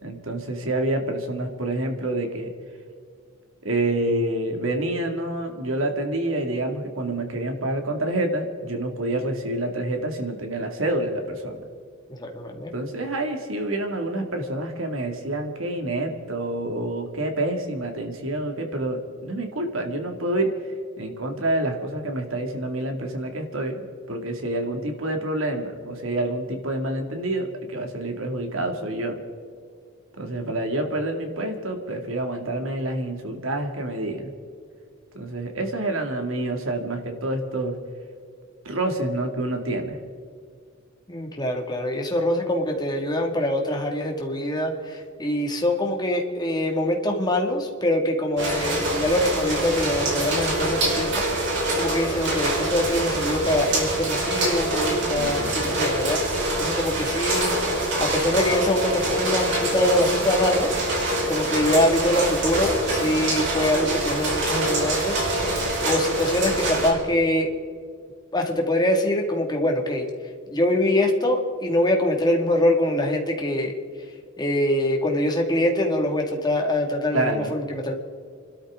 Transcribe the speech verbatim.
Entonces sí había personas, por ejemplo, de que eh, venían, ¿no? Yo la atendía y digamos que cuando me querían pagar con tarjeta, yo no podía recibir la tarjeta si no tenía la cédula de la persona. Exactamente. Entonces ahí sí hubieron algunas personas que me decían qué inepto o qué pésima atención, o qué, pero no es mi culpa, yo no puedo ir en contra de las cosas que me está diciendo a mí la empresa en la que estoy, porque si hay algún tipo de problema o si hay algún tipo de malentendido, el que va a salir perjudicado soy yo. Entonces para yo perder mi puesto, prefiero aguantarme las insultadas que me digan. Entonces esos eran a mí, o sea, más que todos estos roces, ¿no? que uno tiene. Mm, claro, claro. Y esos roces como que te ayudan para otras áreas de tu vida y son como que eh, momentos malos, pero que como eh, ya lo ahorita que lo hablamos después de mucho tiempo, como que dicen, ok, esto de aquí me sirvió para este motivo, para esta situación, ¿verdad? Entonces como que sí, a pesar de que en ese momento fue una puta de bastante raro, como que ya viendo el futuro, sí fue algo que tiene muchas enseñanzas, o situaciones que capaz que hasta te podría decir como que, bueno, ok, yo viví esto y no voy a cometer el mismo error con la gente que eh, cuando yo sea cliente no los voy a tratar, a tratar de la misma Claro. forma que me tratan.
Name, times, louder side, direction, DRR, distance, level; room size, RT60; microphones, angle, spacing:
voice 1, 0.0-2.5 3.6-11.6 12.7-20.5 21.0-29.2 30.1-34.3 35.1-37.8 38.6-40.0 55.2-55.8 77.1-77.5, right 1 dB, 80° right, 4 dB, 2.4 m, -27 dB
voice 2, 12.2-12.7 41.1-51.3 51.8-57.5 58.0-60.7 61.3-65.3 65.8-67.5 68.3-70.1 70.5-73.7 74.4-78.0, left 1 dB, 20° left, 1 dB, 2.2 m, -24 dB
sound 1, 48.4-66.9, right 1 dB, 65° right, 4.8 m, -25 dB
30.0 x 12.5 x 3.8 m, 2.2 s
head